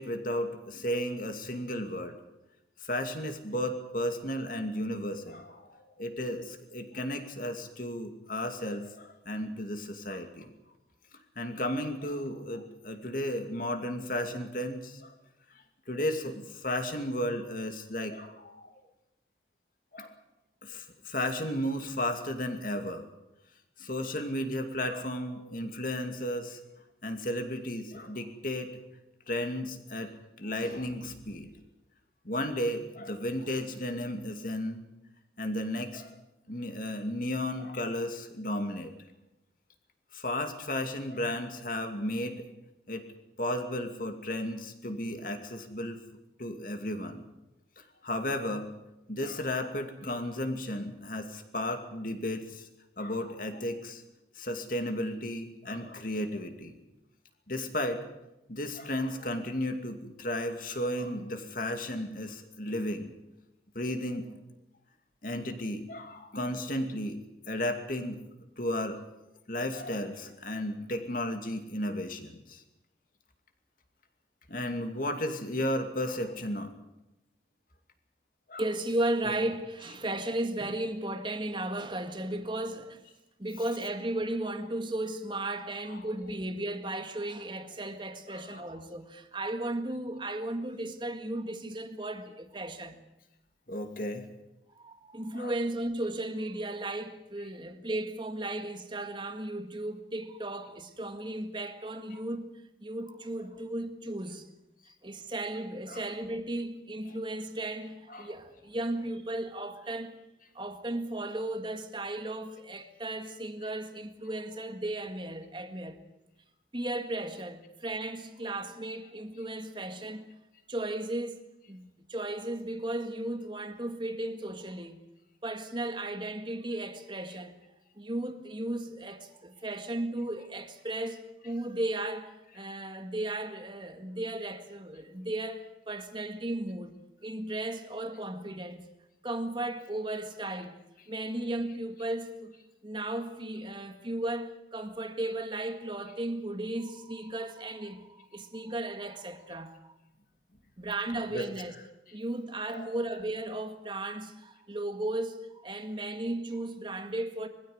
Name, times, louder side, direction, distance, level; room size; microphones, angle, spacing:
voice 1, 0.0-2.2 2.8-10.5 11.4-15.1 15.9-18.8 19.9-20.1 20.6-23.1 23.8-26.6 27.0-28.7 29.3-30.1 30.4-31.5 32.2-34.8 35.4-36.2 36.5-38.9 40.1-42.5 42.9-43.1 43.4-46.0 46.4-47.2 47.8-48.7 49.1-52.7 53.0-54.0 54.3-56.8 57.5-58.0 58.5-63.1 63.7-64.3 65.2-67.2 67.5-68.2 68.6-69.0 69.5-72.6 74.5-76.7 78.5-78.9 79.2-79.4 83.5-83.9 85.7-86.3 88.3-88.8 93.7-94.2 95.3-95.7 105.9-106.1 108.1-108.4 151.3-151.5 151.7-151.8 152.7-153.1, left 1 dB, 45° left, 2.6 m, -34 dB
voice 2, 78.6-83.1 83.4-93.1 94.7-104.5 105.0-110.2 110.5-116.0 116.7-120.3 120.7-125.0 125.4-127.6 128.0-137.0 137.2-138.9 139.2-140.8 141.1-142.5 142.8-149.8 150.8-151.7 152.1-157.5, right 1 dB, 25° right, 1.8 m, -35 dB
22.5 x 15.5 x 9.8 m
head